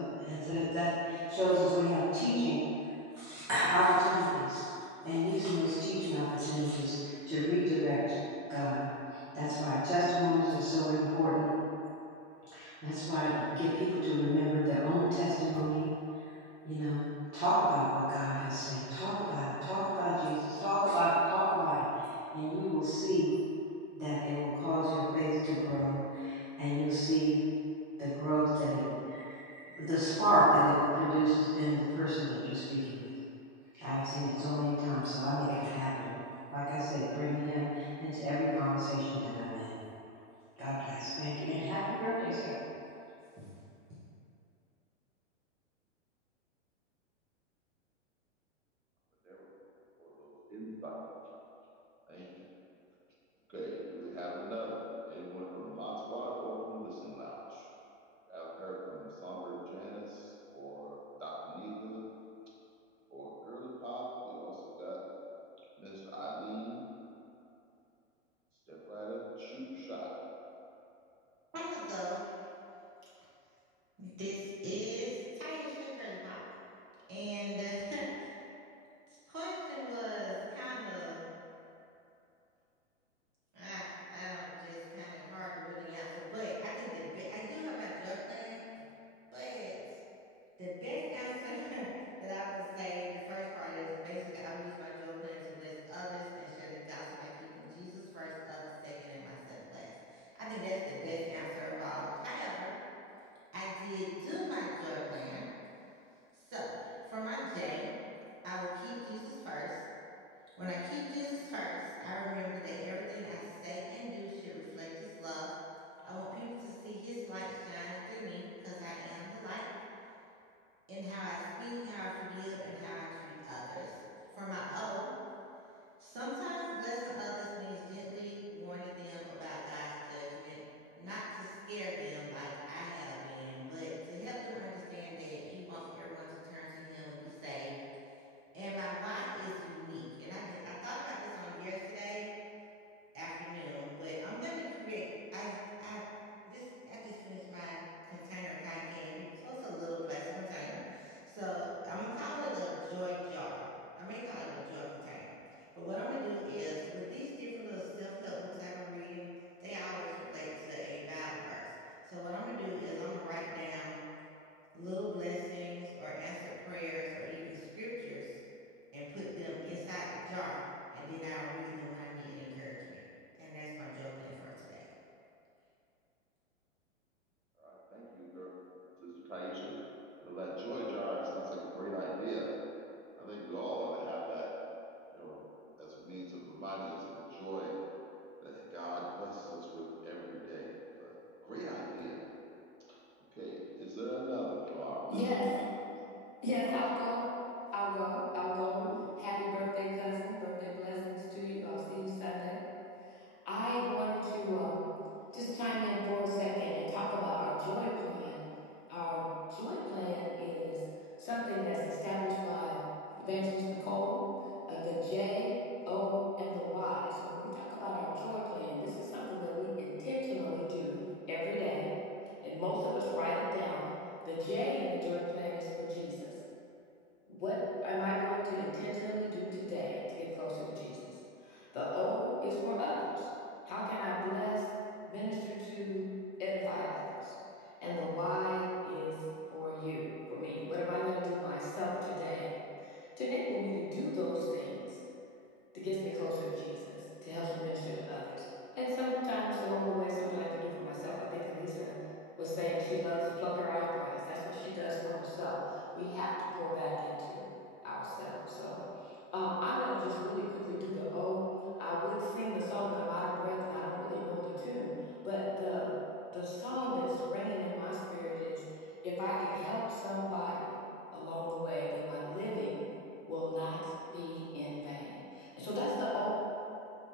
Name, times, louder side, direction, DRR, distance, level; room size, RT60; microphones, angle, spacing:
voice 1, 0.0-2.6 3.2-4.6 5.0-8.2 8.5-8.8 9.3-11.5 12.5-15.9 16.6-17.0 17.3-23.3 24.0-27.4 28.0-28.8 29.1-33.1 33.8-36.1 36.5-39.7 40.6-42.5, equal, 10° right, -14 dB, 0.3 m, -31 dB
voice 2, 50.0-51.0 52.1-52.4 53.5-57.7 58.3-62.0 63.1-65.0 65.8-66.8 68.7-70.1 177.6-178.5 179.0-179.8 180.2-182.5 183.2-184.5 185.1-185.4 185.8-187.8 188.4-191.2 191.4-192.2 192.9-193.0 193.3-195.6 196.4-196.8 198.8-199.1, right 1 dB, 80° right, -6 dB, 1.0 m, -42 dB
voice 3, 71.5-72.5 74.0-76.4 77.1-78.4 79.1-81.3 83.5-88.8 89.3-90.0 90.6-102.8 103.5-105.5 106.3-107.9 108.4-109.8 110.6-115.5 116.0-119.6 120.9-124.0 124.3-125.1 126.0-130.6 131.0-137.8 138.1-138.2 138.5-142.3 143.1-146.0 146.5-153.7 154.0-159.3 159.6-164.0 164.7-168.4 168.9-170.6 170.9-173.0 173.4-174.9, equal, 25° right, -8 dB, 1.1 m, -42 dB
voice 4, 195.1-195.5 196.4-197.3 197.7-198.9 199.2-202.6 203.1-204.9 205.3-208.5 208.9-210.8 211.2-212.8 213.2-221.9 222.3-224.0 224.2-226.4 227.3-233.3 233.7-234.7 235.1-236.1 236.4-237.4 237.8-239.2 239.5-245.0 245.7-248.5 248.8-252.0 252.4-257.4 257.8-266.0 266.3-270.8 271.1-272.9 273.3-276.3, left 1 dB, 35° left, -6 dB, 0.9 m, -36 dB
4.7 x 2.6 x 2.8 m, 2.7 s
figure-of-eight pair, 105°, 37 cm